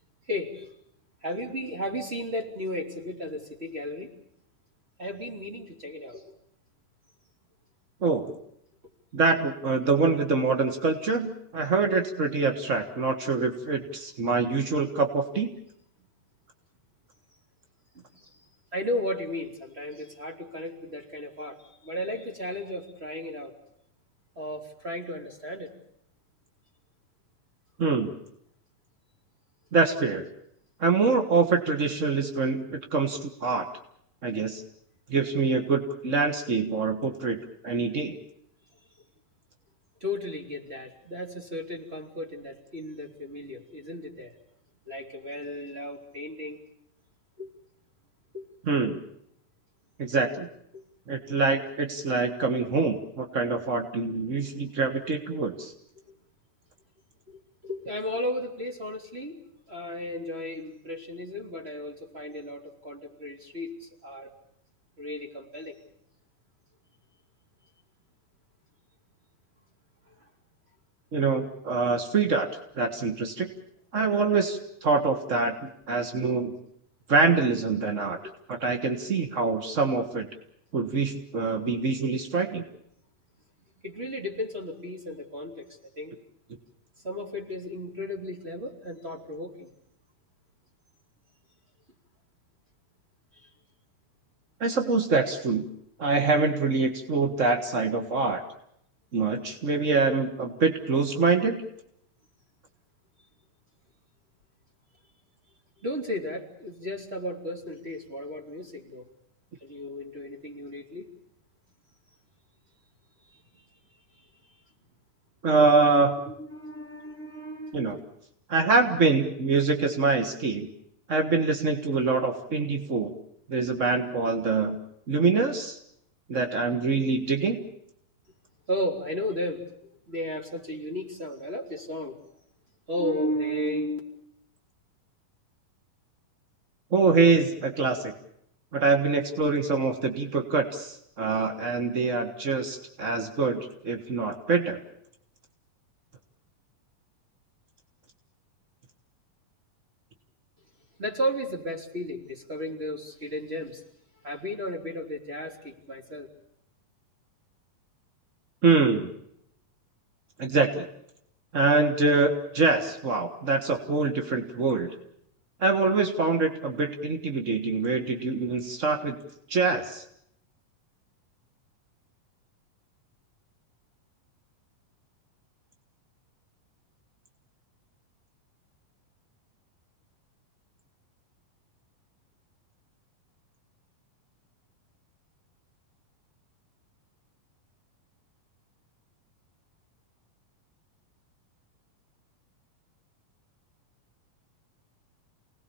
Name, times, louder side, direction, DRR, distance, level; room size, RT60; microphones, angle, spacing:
voice 1, 0.3-0.8 1.2-4.1 5.0-6.2 11.8-11.9 18.2-18.4 18.7-23.5 24.4-25.7 40.0-44.3 44.9-46.6 47.4-47.5 48.3-48.5 50.7-50.8 57.3-59.4 59.7-64.3 65.0-65.8 70.2-70.3 78.2-78.3 83.8-85.7 86.0-86.1 87.0-89.7 93.3-93.5 105.8-109.1 109.6-111.1 113.3-113.4 116.3-118.0 128.7-129.6 130.1-132.2 132.9-134.0 151.0-153.8 154.2-156.3, left 1 dB, 15° right, 3 dB, 3.6 m, -34 dB
voice 2, 9.1-15.5 27.8-28.1 29.7-30.2 30.8-33.6 34.2-34.6 35.1-37.4 37.6-38.2 48.7-49.0 50.0-50.5 51.1-55.7 71.1-72.5 72.8-73.5 73.9-75.5 75.9-76.5 77.1-78.2 78.5-80.3 80.7-82.7 94.6-95.7 96.0-98.4 99.1-101.6 115.4-116.2 117.7-118.0 118.5-120.7 121.1-123.1 123.5-124.8 125.1-125.8 126.3-127.6 136.9-138.1 138.7-144.8 158.6-159.1 160.4-160.8 161.5-164.9 165.6-169.2 169.5-170.0, right 4 dB, 45° right, 5 dB, 1.0 m, -25 dB
29.5 x 19.5 x 7.1 m, 0.75 s
omnidirectional pair, 4.0 m